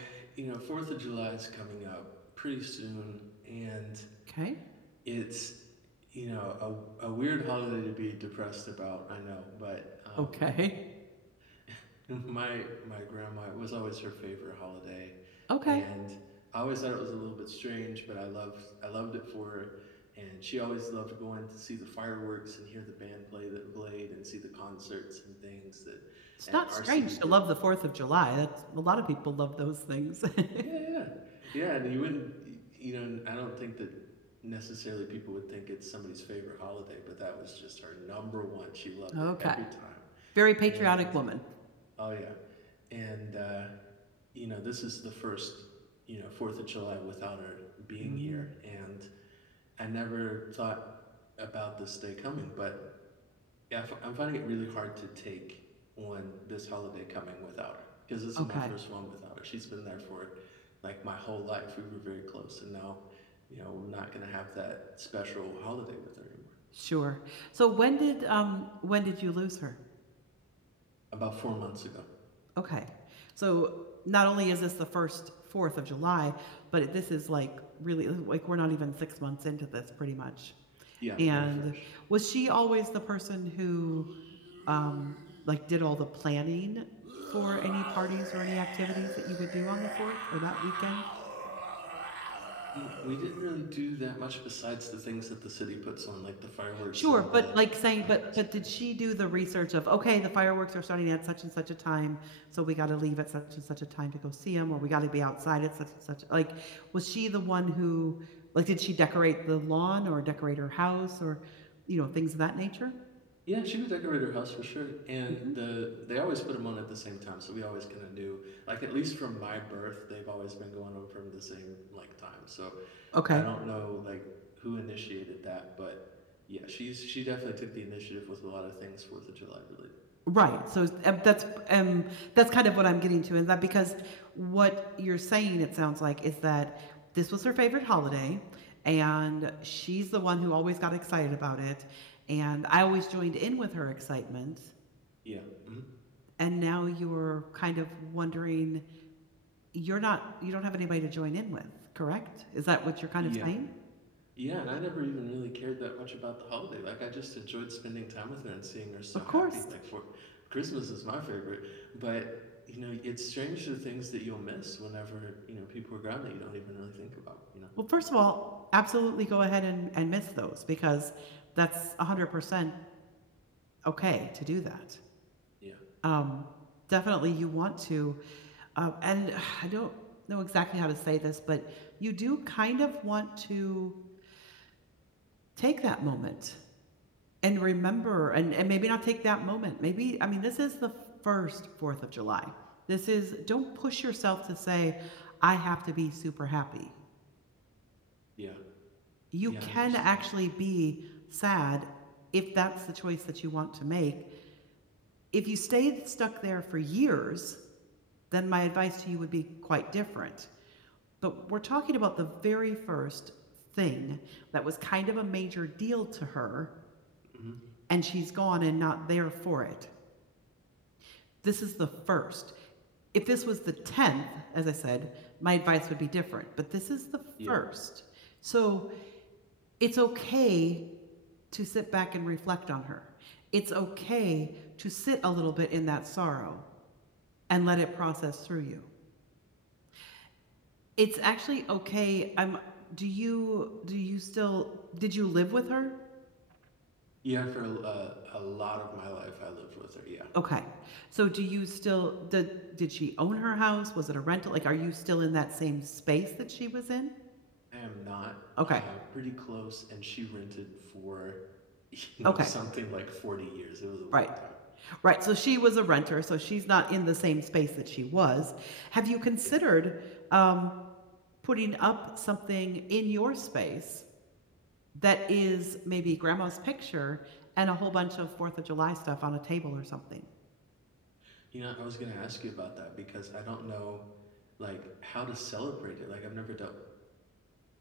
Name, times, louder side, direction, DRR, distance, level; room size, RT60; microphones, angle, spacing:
voice 1, 0.0-2.1 2.4-4.1 4.4-4.7 5.0-5.5 6.1-10.4 11.4-16.1 16.5-27.4 30.6-33.9 34.4-40.4 40.6-41.1 42.0-42.6 42.9-43.8 44.3-45.6 46.1-47.6 47.9-50.8 51.4-52.7 53.7-55.6 56.0-66.5 71.1-72.1 81.0-81.9 92.7-97.5 98.0-98.1 98.5-98.8 113.5-124.2 124.6-126.0 126.5-129.9 145.2-145.8 153.2-153.5 154.4-162.3 162.7-167.7 175.6-175.8 198.4-198.6 199.4-200.0 217.3-217.6 227.4-227.6 247.2-250.3 257.7-258.4 258.6-261.4 261.9-264.5 281.2-284.0 284.6-286.7, right 1 dB, 35° right, 2 dB, 3.3 m, -40 dB
voice 2, 10.2-10.7 15.5-15.8 26.4-30.6 39.1-39.6 40.4-41.4 48.0-48.5 58.4-58.7 66.7-69.7 72.6-72.8 73.1-73.7 74.1-75.2 75.5-77.5 77.8-80.5 81.2-84.0 84.7-85.1 85.4-86.9 87.3-91.0 96.9-105.7 106.1-108.1 108.5-111.6 111.9-112.9 115.4-115.6 123.1-123.4 130.3-144.5 146.4-148.8 149.7-151.6 151.9-152.2 152.5-153.7 159.1-159.5 167.8-168.4 168.7-171.7 172.0-172.7 173.8-175.0 176.0-176.4 176.9-179.9 180.3-183.9 184.4-184.6 185.6-186.6 187.4-190.9 191.2-192.4 192.9-196.9 199.3-200.9 201.3-201.9 202.3-204.1 205.3-207.6 208.3-210.5 211.2-213.2 213.8-216.7 217.9-219.7 221.0-222.7 223.1-224.2 224.5-225.1 225.4-227.0 227.5-227.6 228.2-229.0 229.8-230.8 231.5-234.5 234.8-236.6 237.5-238.8 239.9-240.3 241.0-242.6 243.0-244.7 244.9-245.9 250.3-257.1 258.6-258.8 262.2-262.5 264.1-264.3 264.8-270.7 271.4-273.8 275.0-280.2, right 3 dB, 85° right, 10 dB, 1.2 m, -30 dB
sound 1, 83.8-85.5 87.0-93.6, right 3 dB, 50° right, 3.5 m, -41 dB
24.5 x 24.0 x 9.6 m, 1.2 s
head